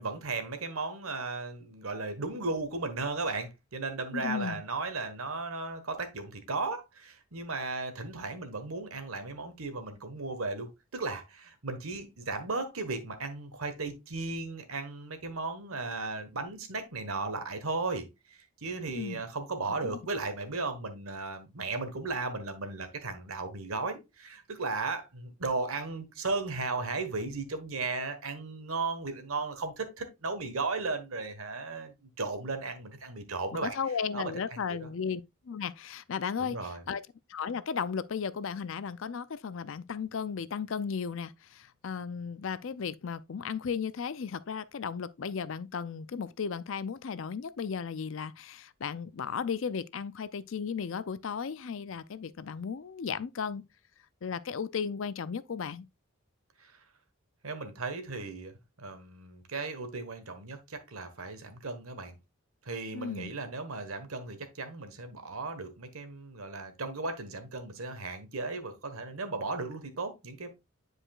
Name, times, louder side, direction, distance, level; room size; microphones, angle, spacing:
voice 1, 0.0-33.7 34.1-34.3 34.7-34.8 36.4-36.8 56.6-56.8 57.4-62.2 62.6-70.5, right 3 dB, 80° right, 1.4 m, -36 dB
voice 2, 4.1-4.6 18.9-19.2 19.8-20.0 33.6-35.2 35.5-37.0 37.3-53.7 54.2-55.9 62.9-63.3, left 6 dB, 65° left, 0.4 m, -35 dB
9.9 x 4.9 x 2.4 m
head